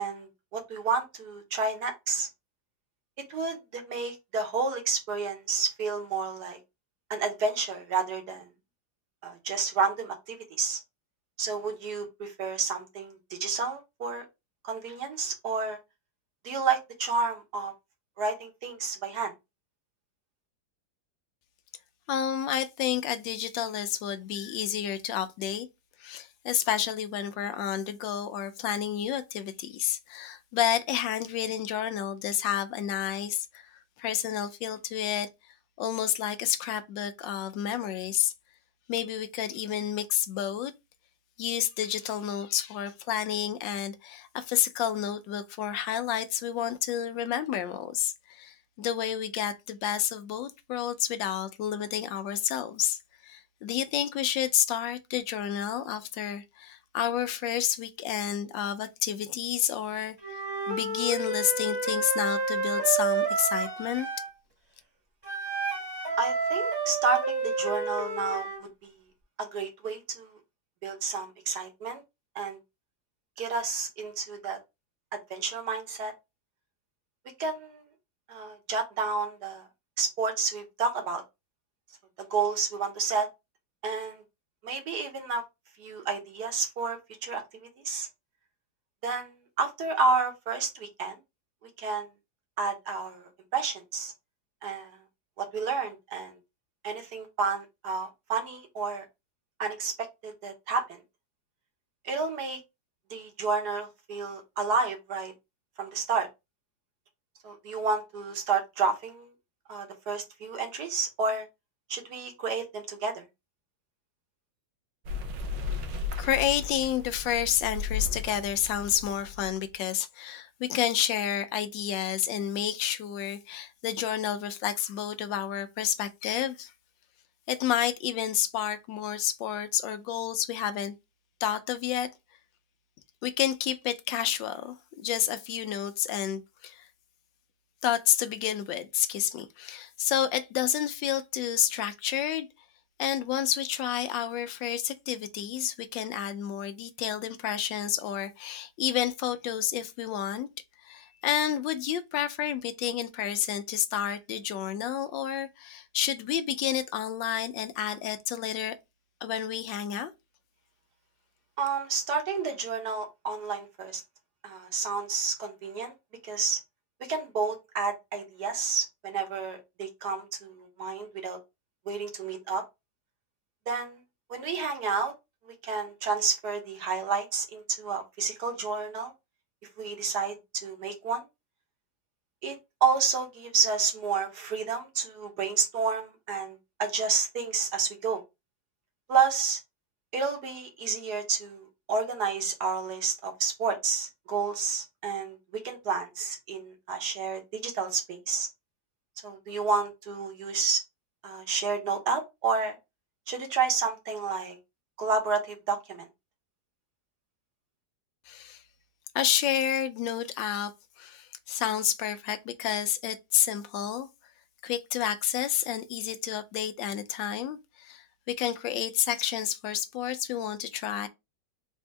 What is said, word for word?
and what we want to try next. It would make the whole experience feel more like an adventure rather than uh, just random activities. So, would you prefer something digital for convenience, or do you like the charm of writing things by hand? Um, I think a digital list would be easier to update, especially when we're on the go or planning new activities. But a handwritten journal does have a nice personal feel to it, almost like a scrapbook of memories. Maybe we could even mix both, use digital notes for planning and a physical notebook for highlights we want to remember most. The way we get the best of both worlds without limiting ourselves. Do you think we should start the journal after our first weekend of activities or begin listing things now to build some excitement? I think starting the journal now would be a great way to build some excitement and get us into that adventure mindset. We can uh, jot down the sports we've talked about, so the goals we want to set, and maybe even a few ideas for future activities. Then, after our first weekend, we can add our impressions, uh, what we learned, and anything fun, uh, funny or unexpected that happened. It'll make the journal feel alive right from the start. So, do you want to start drafting uh, the first few entries, or should we create them together? Creating the first entries together sounds more fun because we can share ideas and make sure the journal reflects both of our perspective. It might even spark more sports or goals we haven't thought of yet. We can keep it casual, just a few notes and thoughts to begin with, excuse me. So it doesn't feel too structured. And once we try our first activities, we can add more detailed impressions or even photos if we want. And would you prefer meeting in person to start the journal, or should we begin it online and add it to later when we hang out? Um, starting the journal online first uh, sounds convenient because we can both add ideas whenever they come to mind without waiting to meet up. Then, when we hang out, we can transfer the highlights into a physical journal if we decide to make one. It also gives us more freedom to brainstorm and adjust things as we go. Plus, it'll be easier to organize our list of sports, goals, and weekend plans in a shared digital space. So, do you want to use a shared note app, or should we try something like collaborative document? A shared note app sounds perfect because it's simple, quick to access, and easy to update anytime. We can create sections for sports we want to try,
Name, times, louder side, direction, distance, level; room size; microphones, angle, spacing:
voice 1, 0.0-2.3 3.3-6.6 7.1-8.5 9.2-10.8 11.4-14.2 14.6-15.8 16.4-17.7 18.2-19.3 66.2-68.9 69.4-70.3 70.8-72.0 72.3-72.6 73.4-74.6 75.1-76.1 77.4-77.8 78.3-79.7 80.0-81.2 82.3-83.3 83.8-84.2 84.6-85.4 85.8-88.1 89.0-91.2 91.8-92.1 92.6-94.1 94.6-95.0 95.4-96.4 96.8-99.0 99.6-99.9 100.2-100.8 102.0-102.6 103.1-105.3 105.8-106.3 107.4-109.3 109.7-111.5 111.9-113.2 161.6-164.0 164.4-165.9 166.2-166.6 167.0-171.4 171.9-172.6 173.7-174.0 174.3-175.1 175.6-179.1 179.8-181.2 182.4-188.2 189.1-189.6 190.1-198.5 199.2-200.8 201.2-202.8 203.3-204.6 205.0-206.1, right 5 dB, 65° right, 1.5 m, -30 dB
voice 2, 22.1-25.7 26.0-33.7 34.0-35.3 35.8-38.3 38.9-40.7 41.4-60.2 60.7-64.1 116.2-126.7 127.5-130.9 131.4-132.1 133.2-136.9 137.8-142.5 143.0-150.5 150.8-158.7 159.2-160.1 208.3-208.6 209.1-210.7 211.0-214.1 214.6-221.1, left 11 dB, 90° left, 1.3 m, -30 dB
Wind instrument woodwind instrument, 60.2-64.3 65.2-68.6, right 4 dB, 15° right, 1.1 m, -30 dB
sound 1, 115.1-119.5, left 5 dB, 90° right, 1.4 m, -35 dB
4.3 x 2.7 x 3.2 m
omnidirectional pair, 1.9 m